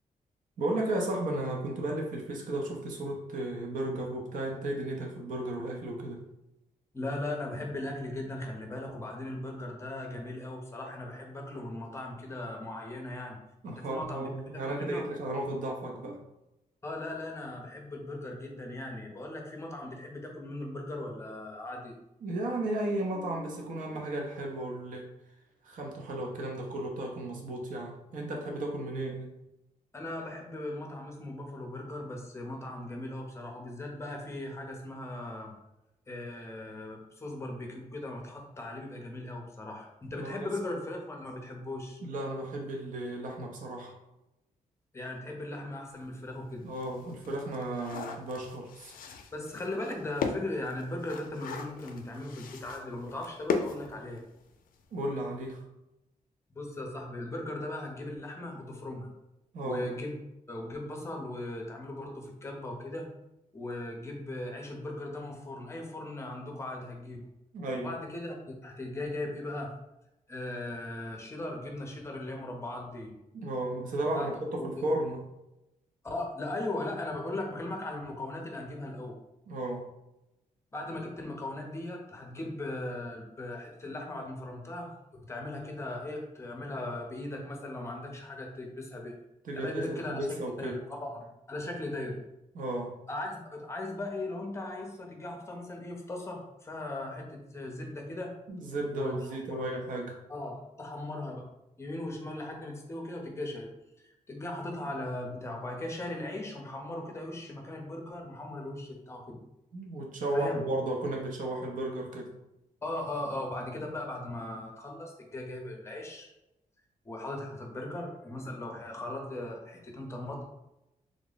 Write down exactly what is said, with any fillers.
بقول لك إيه يا صاحبي، انا كنت بقلب في الفيس كده وشفت صورة آه، برجر وبتاع. انت ايه دنيتك في البرجر والاكل وكده؟ لا لا انا بحب الاكل جدا، خلي بالك. وبعدين البرجر ده جميل قوي بصراحه، انا بحب اكله من مطاعم كده معينه. يعني انت في مطعم اه، بتحب يعني تاكله انا كده جيت منه؟ لك على نقطة ضعفك بقى. اه لا لا انا بحب البرجر جدا. يعني بقول لك، في مطعم بتحب تاكل منه البرجر ولا عادي؟ يعني اي مطعم بس يكون اهم حاجة الحلوة واللي خامته حلوة والكلام ده كله بتاع يكون مظبوط. يعني انت بتحب تاكل منين؟ انا بحب مطعم اسمه بافلو برجر، بس مطعم جميل قوي بصراحه. وبالذات بقى في حاجه اسمها آه صوص باربيكيو كده متحط عليه، بيبقى جميل قوي بصراحه. انت بتحب اه س- برجر الفراخ ولا ما بتحبوش؟ لا، انا بحب اللحمة بصراحة. يعني بتحب اللحمه احسن من الفراخ وكده؟ اه، الفراخ ما بحبهاش خالص. بس خلي بالك، ده فكر يعني البرجر ده انت ممكن تعمله في البيت عادي. لو ما تعرفش تعمله اقول لك عليه. قول لي عليه. بص يا صاحبي، البرجر ده بقى هتجيب اللحمه وتفرمها، اه. وتجيب وتجيب بصل وتعمله برضه في الكبه وكده، وتجيب عيش البرجر ده من فرن، اي فرن عندكم عادي هتجيبه. ايوه. وبعد كده هت- جاي جايب ايه بقى؟ آه شيدر، جبنه شيدر اللي هي مربعات دي. اه، بس ده بعد ما بعد تحطه في الفرن. اه لا ايوه، لا انا بقول لك، بكلمك على المكونات اللي هنجيبها الاول. اه. بعد ما جبت المكونات ديت هتجيب آه، بحته اللحمه بعد ما فرمتها، وتعملها كده ايه، تعملها بايدك مثلا لو ما عندكش حاجه تكبسها بيها. تعملها بايدك تجهزها كده على شكل وتكبسها دايره، وكده. اه على شكل دايره. اه. عايز عايز بقى ايه، لو انت عايز تيجي حاططها مثلا ايه في طاسه فيها حته زبده كده، زبدة أو زيت أو وتحمرها. أي حاجة. اه تحمرها بقى يمين وشمال لحد ما تستوي كده، وتجي شايل، تجي حاططها على البتاع، وبعد كده شايل العيش ومحمره كده وش مكان البرجر، محمر الوش بتاعه كده. وتشوحه فاهم؟ برضه كأنك بتشوح البرجر كده. اه اه اه. وبعد كده بقى، بعد ما تخلص تجي جايب العيش وحاطط حته البرجر، ومثلا لو ح- خلطت حتتين طماطم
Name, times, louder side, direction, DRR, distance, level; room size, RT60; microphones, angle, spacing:
voice 1, 0.6-6.2 13.6-16.2 22.2-25.1 25.6-29.3 40.2-40.5 42.0-44.0 46.6-48.9 54.9-55.6 59.5-59.9 67.5-68.0 73.3-75.3 79.5-79.8 89.4-90.8 92.5-92.9 98.5-100.2 109.7-112.3, right 1 dB, 70° right, 0 dB, 0.7 m, -34 dB
voice 2, 6.9-13.4 13.6-15.1 16.8-21.9 29.9-35.5 36.1-42.0 44.9-46.6 49.3-54.2 56.6-59.1 59.6-60.2 60.5-63.1 63.5-67.2 67.8-69.7 70.3-73.1 74.1-74.3 74.6-74.8 76.0-79.1 80.7-84.9 85.3-89.1 89.5-90.2 90.6-90.7 91.0-92.2 93.1-98.3 98.9-99.1 99.5-99.6 100.3-101.4 101.8-103.7 104.0-109.4 110.3-110.6 112.8-116.3 117.0-120.4, left 1 dB, 20° left, 1 dB, 0.6 m, -38 dB
sound 1, 46.0-46.1 46.5-54.6 54.9-55.0 55.3-55.5, left 5 dB, 90° left, 0.4 m, -38 dB
3.5 x 2.0 x 3.9 m, 0.92 s
wide cardioid pair, 170°, 14 cm